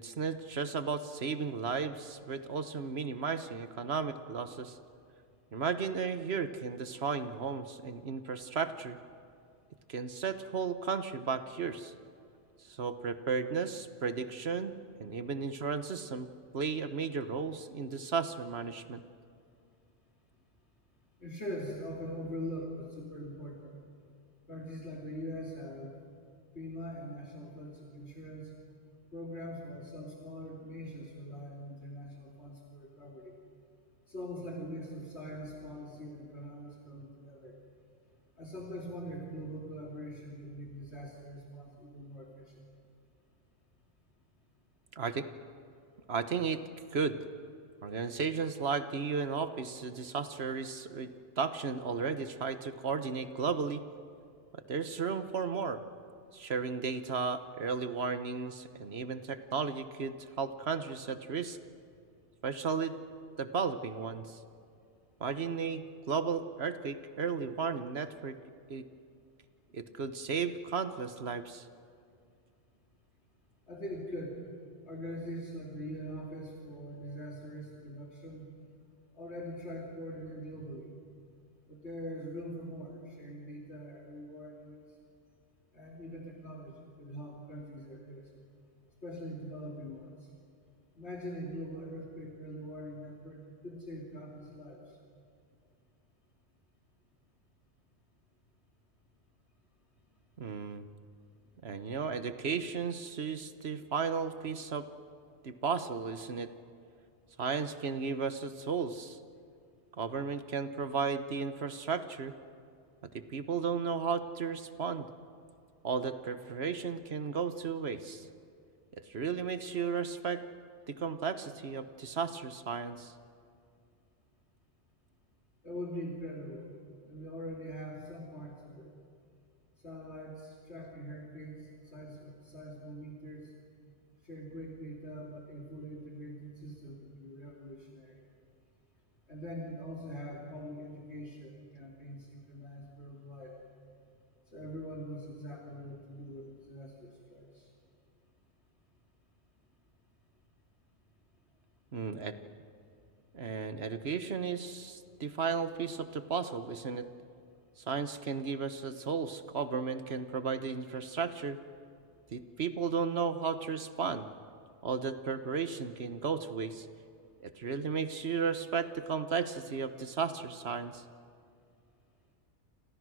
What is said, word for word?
It's not just about saving lives, but also minimizing economic losses. Imagine a hurricane destroying homes and infrastructure. It can set whole country back years. So preparedness, prediction, and even insurance system play a major roles in disaster management. Insurance is often overlooked but super important. Countries like the U S have FEMA and National Floods Insurance programs, while some smaller nations rely on international funds for recovery. It's almost like a mix of science, policy, and economics coming together. I sometimes wonder if global collaboration could make disaster response even more efficient. I think, I think it could. Organizations like the U N Office of Disaster Risk Reduction already try to coordinate globally, but there's room for more. Sharing data, early warnings, and even technology could help countries at risk, especially developing ones. Imagine a global earthquake early warning network. It, it could save countless lives. I think it could. Organizations like the U N Office for Disaster Risk Reduction already try to coordinate globally, but there is room for more. Sharing data, early warnings, and even technology could help countries at risk, especially developing ones. Imagine a global earthquake early warning network. It could save countless lives. Mm. And you know, education is the final piece of the puzzle, isn't it? Science can give us the tools, government can provide the infrastructure, but if people don't know how to respond, all that preparation can go to waste. It really makes you respect the complexity of disaster science. That would be incredible, and we already have some parts of it. Satellites tracking hurricanes, seis- seismometers sharing quick data, but a fully integrated system would be revolutionary. And then you'd also have public education campaigns synchronized worldwide, so everyone knows exactly what to do when a disaster strikes. Mm, ed- and education is the final piece of the puzzle, isn't it? Science can give us the tools, government can provide the infrastructure. The people don't know how to respond. All that preparation can go to waste. It really makes you respect the complexity of disaster science.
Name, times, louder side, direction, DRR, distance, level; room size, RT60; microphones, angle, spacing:
voice 1, 0.0-4.8 5.5-9.0 9.9-11.9 12.7-14.7 15.0-16.3 16.5-19.0 45.0-45.3 46.1-46.6 46.9-47.2 47.8-51.1 51.4-53.8 54.5-55.8 56.3-61.6 62.4-62.9 63.4-64.4 65.2-68.4 68.7-68.8 69.7-71.7 100.4-100.9 101.6-104.9 105.4-106.5 107.4-109.2 110.0-112.3 113.1-115.1 115.8-118.3 119.1-120.4 120.9-123.1 151.9-152.4 153.3-157.1 157.9-161.6 162.3-164.3 164.8-166.9 167.4-171.0, right 5 dB, 60° right, 10 dB, 1.4 m, -34 dB
voice 2, 21.2-23.7 24.5-26.0 26.5-28.5 29.1-33.3 34.1-37.5 38.4-42.6 73.7-74.4 74.8-78.4 79.2-80.9 81.7-84.9 85.7-88.2 89.0-90.1 91.0-94.8 125.6-126.7 127.0-128.9 129.8-133.5 134.2-138.2 139.3-143.6 144.5-147.7, equal, 65° left, -3 dB, 3.2 m, -43 dB
30.0 x 26.5 x 6.4 m, 2.3 s
omnidirectional pair, 1.2 m